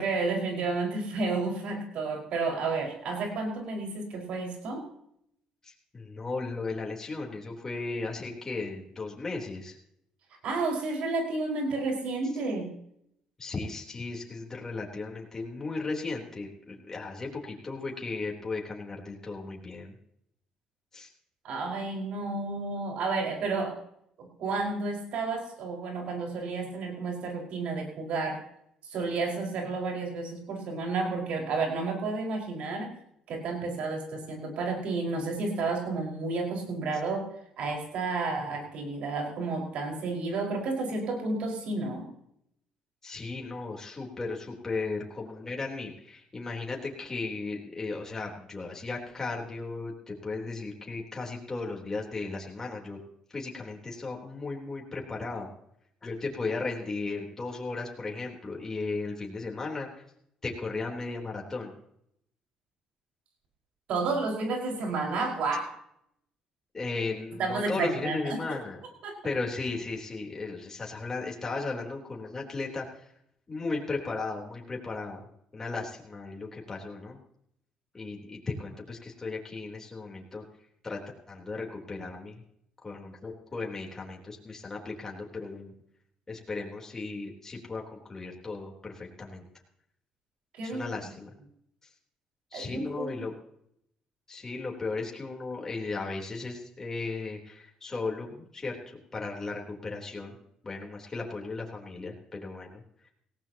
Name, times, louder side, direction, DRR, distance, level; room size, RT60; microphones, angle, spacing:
voice 1, 0.0-4.8 10.4-12.7 21.4-23.7 24.2-28.4 28.8-32.9 33.3-37.2 37.6-42.0 63.9-65.7 67.4-68.4 69.0-69.2 90.6-90.9 92.5-93.1, right 3 dB, 70° right, 1 dB, 5.2 m, -31 dB
voice 2, 5.6-9.8 13.4-20.0 20.9-21.1 43.0-53.0 53.3-55.5 56.0-60.0 60.4-61.7 66.7-68.8 69.2-73.1 73.5-75.3 75.5-77.2 77.9-80.4 80.8-81.0 81.3-82.4 82.8-85.7 86.3-89.5 90.6-91.3 92.5-93.3 94.3-100.4 100.6-102.8, left 3 dB, 25° left, -1 dB, 3.7 m, -36 dB
18.0 x 17.0 x 3.0 m, 0.74 s
cardioid pair, 85°, 2 cm